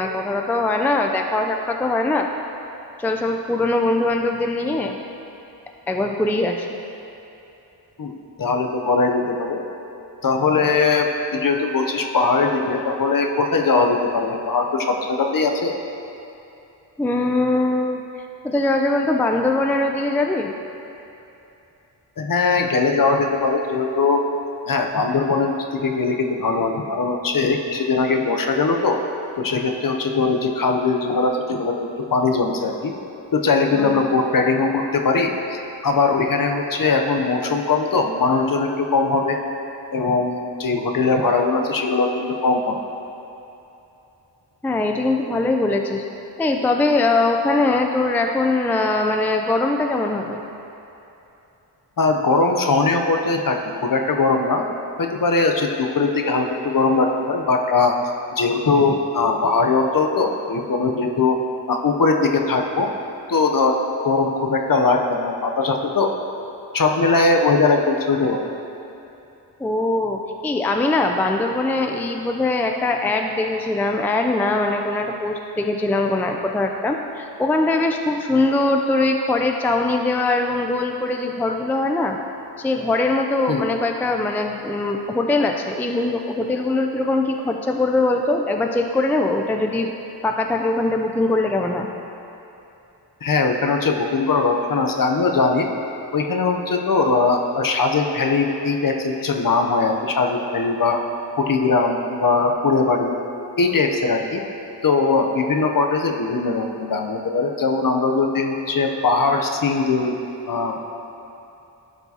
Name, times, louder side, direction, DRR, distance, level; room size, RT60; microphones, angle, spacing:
voice 1, 0.0-2.3 3.0-5.0 5.9-6.7 17.0-18.0 18.4-20.5 33.7-34.2 44.6-46.0 46.4-50.4 69.6-82.2 82.6-89.9 90.2-91.9, left 2 dB, 5° left, 3 dB, 0.4 m, -21 dB
voice 2, 8.0-9.6 10.2-15.7 22.2-24.2 24.7-29.0 29.4-32.9 33.3-35.6 35.8-39.4 39.9-42.8 52.0-54.6 55.0-58.0 58.4-61.4 61.7-62.9 63.3-66.1 66.7-68.5 83.5-83.7 93.2-95.7 96.1-101.0 101.4-103.2 103.6-104.4 104.8-110.2 110.5-110.8, left 4 dB, 50° left, 3 dB, 0.7 m, -20 dB
12.0 x 4.5 x 2.8 m, 2.9 s
cardioid pair, 50°, 44 cm